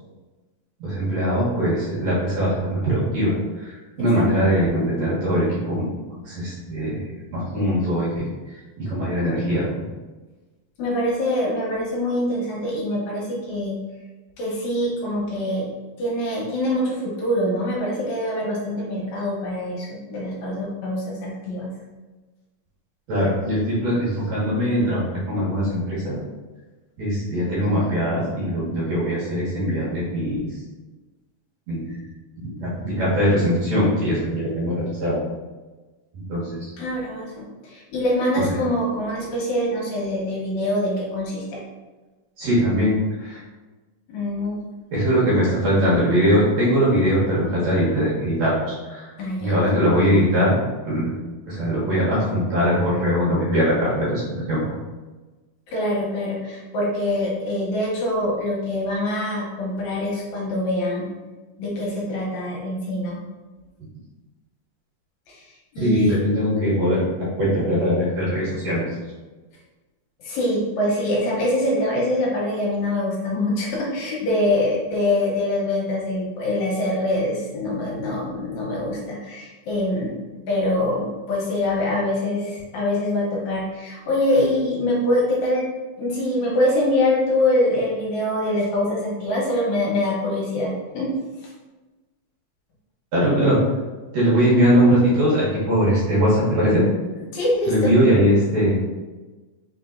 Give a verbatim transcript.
los empleados, pues la red se va a hacer más productiva. Una manera de Exacto. mantener todo el equipo más, este, más junto y, que- y con mayor energía. Me parece, me parece muy interesante y me parece que, que sí, como que tiene, tiene mucho futuro, ¿no? Me parece que debe haber bastante mercado para eso, de las pausas, pausas activas. Claro, yo estoy pla- enfocándome en trabajar con algunas empresas este, ya tengo mapeadas y lo, lo que voy a hacer es enviarles mis, mis- la- mi carta de presentación, que ya, ya la tengo realizada. Entonces, Ah, bravazo. Y les mandas pues como con una especie, no sé, de, de video de en qué consiste. sí, también. Mm, Eso es lo que me está faltando. El video, tengo los videos, pero me falta edita- editarlos. ah, Y ya. ahora que los voy a editar, mm, o sea, los voy a adjuntar al correo donde voy a enviar la carta de presentación, pues. Claro, claro, porque eh, de hecho lo que van a comprar es cuando vean de qué se trata en sí, ¿no? Sí, y Y también tengo que mover la cuenta, ¿verdad? De, de redes sociales. sí, pues sí, esa, ese es el tema, esa es la parte que a mí no me gusta mucho de, de, de las ventas, el, el hacer redes, no me, no, no me gusta. Em, pero pues sí, a, ve- a veces, a veces va a tocar. Oye, ¿y me puede, qué tal? Si me puedes enviar tú el, el video de las pausas activas, solo me, da- me da curiosidad. Claro, claro. Te lo voy a enviar en un ratito aquí por este WhatsApp, ¿te parece? Sí, Te lo listo. envío y ahí este,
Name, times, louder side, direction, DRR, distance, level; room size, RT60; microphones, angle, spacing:
voice 1, 0.8-3.4 3.6-5.9 6.2-9.8 23.1-26.2 27.0-30.4 31.7-31.8 32.4-35.2 36.1-36.7 38.4-38.5 42.4-43.4 44.9-49.1 49.4-50.5 50.8-51.1 51.5-54.7 65.8-67.0 67.4-68.9 93.1-93.6 94.1-96.8 97.7-98.7, equal, 60° right, -7 dB, 2.6 m, -21 dB
voice 2, 10.8-13.8 14.4-15.7 16.0-21.7 36.8-41.6 44.1-44.6 49.2-49.6 55.7-61.1 61.6-63.2 65.3-65.4 65.7-66.2 70.2-80.1 80.5-85.7 86.0-91.1 97.3-97.9, left 1 dB, 75° left, -3 dB, 2.1 m, -24 dB
4.9 x 3.9 x 2.5 m, 1.2 s
omnidirectional pair, 3.6 m